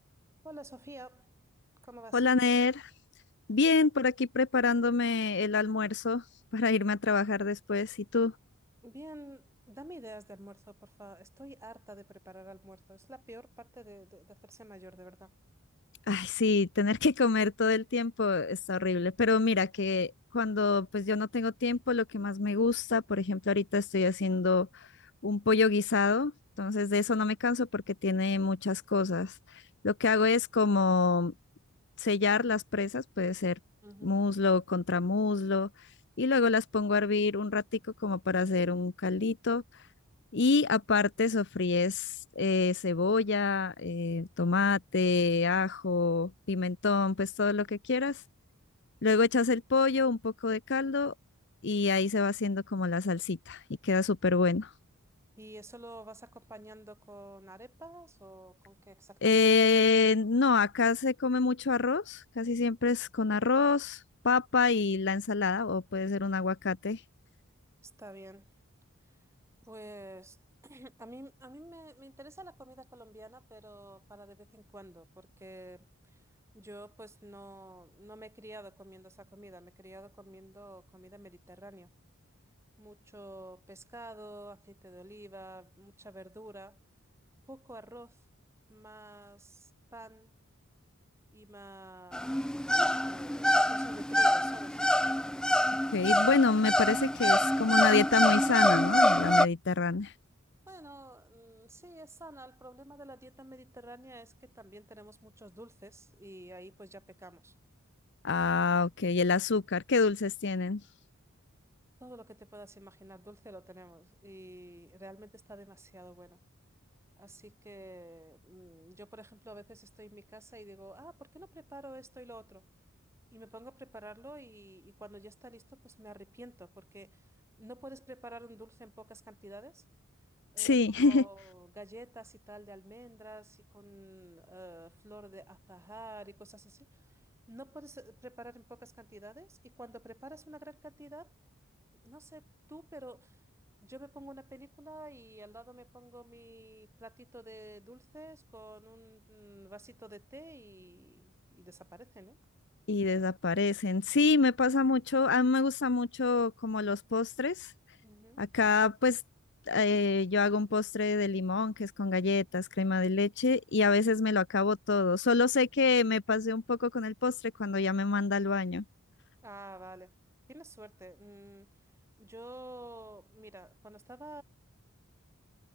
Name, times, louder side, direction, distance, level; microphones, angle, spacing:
voice 1, 0.4-1.3 1.8-2.2 8.8-15.3 33.8-34.2 55.4-59.4 63.3-63.4 67.8-68.5 69.6-70.4 70.6-75.9 76.1-76.2 76.5-81.9 82.8-86.8 87.5-88.2 88.7-90.3 91.3-94.8 100.7-107.5 112.0-116.4 117.2-122.6 123.3-127.2 127.6-129.8 130.5-141.3 142.0-143.4 143.8-152.4 158.0-158.4 169.4-170.1 170.5-171.7 172.2-174.4, right 1 dB, 10° right, 7.1 m, -50 dB
voice 2, 2.1-2.9 3.5-6.2 6.5-8.3 16.1-24.9 25.2-26.3 26.6-31.3 32.0-33.6 34.0-35.7 36.2-37.6 38.0-39.6 40.3-48.2 49.0-51.1 51.6-54.7 59.2-67.0 95.9-100.1 108.2-110.8 130.6-131.2 152.9-157.7 158.4-159.2 159.7-168.8, left 4 dB, 50° left, 0.7 m, -27 dB
sound 1, 92.1-99.5, left 1 dB, 5° left, 0.5 m, -26 dB
head